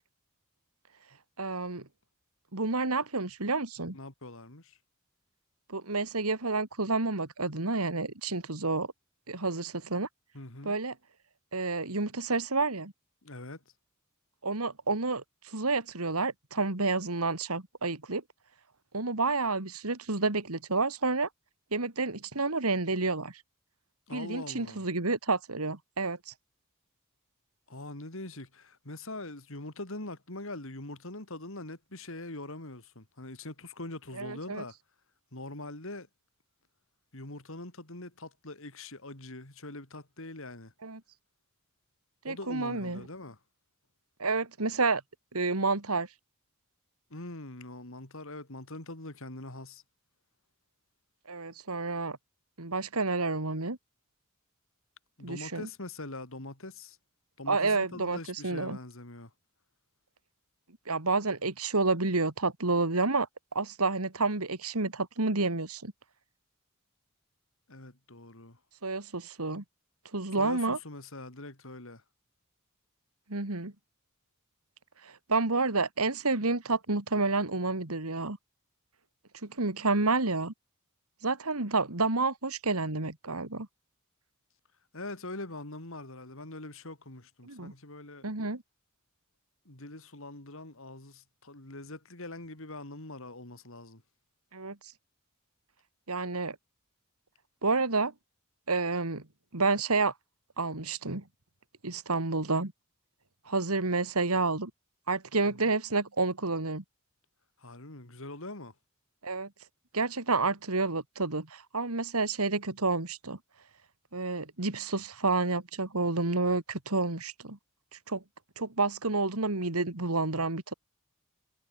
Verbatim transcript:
Emm, bunlar ne yapıyormuş biliyor musun? Ne yapıyorlarmış? Bu M S G falan kullanmamak adına yani Çin tuzu o hazır satılanı Hı hı. böyle e, yumurta sarısı var ya Evet. onu onu tuza yatırıyorlar tam beyazından şey yapıp ayıklayıp onu bayağı bir süre tuzda bekletiyorlar. Sonra yemeklerin içine onu rendeliyorlar. Allah Bildiğin Çin Allah. tuzu gibi tat veriyor. Evet. Aa, ne değişik. Mesela yumurta dedin aklıma geldi. Yumurtanın tadını da net bir şeye yoramıyorsun. Hani içine tuz koyunca tuzlu Evet, oluyor da evet. normalde yumurtanın tadı ne, tatlı, ekşi, acı. Hiç öyle bir tat değil yani. Evet. O da Direkt umami umami. oluyor değil mi? Evet, mesela e, mantar. Hmm, o mantar, evet, mantarın tadı da kendine has. Evet, sonra başka neler umami? Düşün. Domates mesela, domates. Aa, Domatesin evet, tadı da hiçbir domatesin de. şeye benzemiyor. Ya bazen ekşi olabiliyor, tatlı olabiliyor ama asla hani tam bir ekşi mi tatlı mı diyemiyorsun. Evet, doğru. Soya sosu tuzlu Soya ama sosu mesela direkt öyle. hı hı. Ben bu arada en sevdiğim tat muhtemelen umamidir ya. Çünkü mükemmel ya. Zaten da damağa hoş gelen demek galiba. Evet, öyle bir anlamı vardır herhalde. Ben de öyle bir şey okumuştum. Değil mi? Sanki böyle Hı hı. dili sulandıran, ağzı ta- lezzetli gelen gibi bir anlamı var olması lazım. Evet. Yani bu arada em, ben şey al- almıştım İstanbul'dan. Hazır M S G aldım. Artık Hı hı. yemeklerin hepsine onu kullanıyorum. Harbi mi? Güzel oluyor mu? Evet. Gerçekten artırıyor la- tadı. Ama mesela şeyde kötü olmuştu. Böyle cips sosu falan yapacak olduğumda böyle kötü olmuştu. Ç- Çok çok baskın olduğunda mide bulandıran bir tat.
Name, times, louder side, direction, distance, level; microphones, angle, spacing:
voice 1, 1.4-1.9 2.5-4.0 5.7-8.9 9.3-10.1 10.6-10.9 11.5-12.9 14.4-18.2 18.9-21.3 21.7-23.3 24.1-26.3 34.2-34.6 40.8-41.0 42.2-43.0 44.2-45.0 45.3-46.1 51.3-52.2 52.6-53.8 55.2-55.7 57.5-58.2 58.4-58.8 60.9-63.3 63.5-65.9 68.8-69.6 70.1-70.8 73.3-73.7 75.0-78.4 79.4-80.5 81.2-83.7 87.5-87.7 88.2-88.6 94.5-94.8 96.1-96.6 97.6-98.1 98.7-99.2 99.5-100.1 100.6-101.2 101.8-102.7 103.5-104.7 105.1-106.8 109.2-109.5 109.9-113.4 114.1-117.6 118.1-118.2 118.6-120.7, right 3 dB, 85° right, 2.7 m, -29 dB
voice 2, 3.9-4.8 10.3-10.7 13.2-13.6 24.1-24.9 27.7-34.8 35.3-36.1 37.1-40.7 42.3-43.4 47.1-49.8 55.2-57.0 57.4-59.3 67.7-68.6 70.4-72.0 84.9-88.3 89.7-94.0 105.4-105.6 107.6-108.7, left 2 dB, 65° left, 3.9 m, -43 dB
head